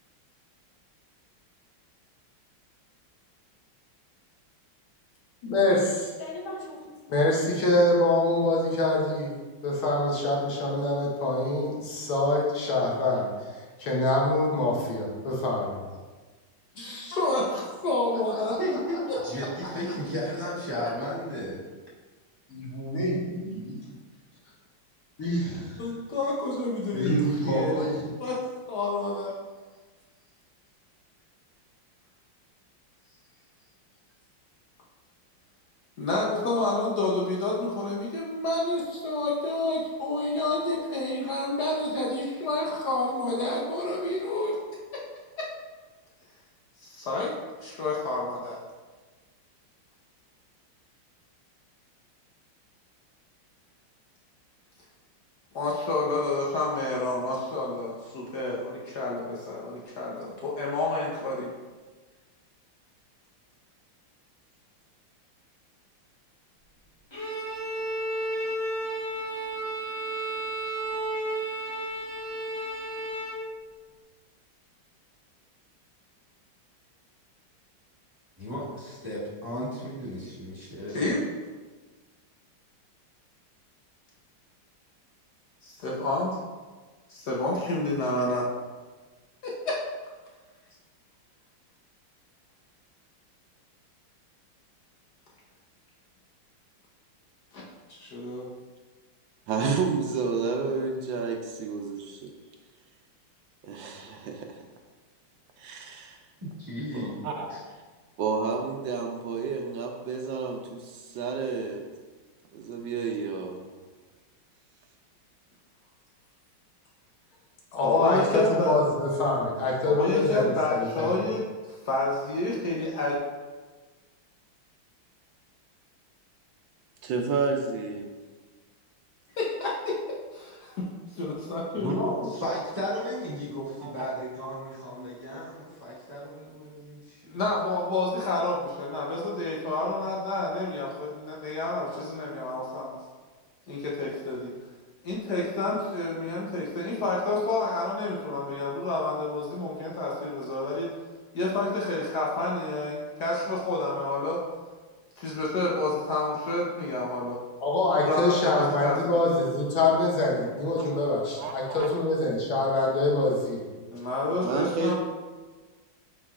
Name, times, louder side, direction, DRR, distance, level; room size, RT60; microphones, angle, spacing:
voice 1, 5.4-9.3 9.6-15.8 117.7-121.1 157.6-163.6, left 2 dB, 85° left, -3 dB, 2.1 m, -25 dB
voice 2, 16.8-18.6 19.1-19.2 25.8-27.7 28.2-29.3 36.0-44.6 46.8-47.3 47.6-48.6 55.5-61.5 80.9-81.2 85.6-86.4 87.1-88.5 89.4-89.8 97.9-98.5 117.8-118.8 119.8-121.4 121.8-123.2 129.4-130.0 130.3-130.9 131.1-132.1 137.3-143.0 143.7-144.5 145.0-150.9 151.3-154.4 155.2-157.4 157.9-159.2 163.9-164.9, left 2 dB, 60° left, -3 dB, 1.2 m, -29 dB
voice 3, 18.6-21.6 78.4-81.0 106.4-107.2 107.5-107.6 131.8-137.4, equal, 10° right, -9 dB, 1.4 m, -34 dB
voice 4, 19.6-19.9 22.5-23.9 25.2-25.9 26.9-28.1, right 1 dB, 45° left, -5 dB, 1.8 m, -30 dB
Bowed string instrument, 67.1-73.5, right 1 dB, 25° left, 0.6 m, -32 dB
voice 5, 99.5-102.3 103.6-104.5 105.6-106.2 106.9-107.8 108.2-111.8 112.5-113.6 127.0-128.1 131.8-131.9 133.8-134.1 160.8-160.9 161.4-161.9 164.4-164.9, right 5 dB, 75° right, 2 dB, 1.2 m, -31 dB
8.6 x 4.7 x 2.4 m, 1.3 s
omnidirectional pair, 2.2 m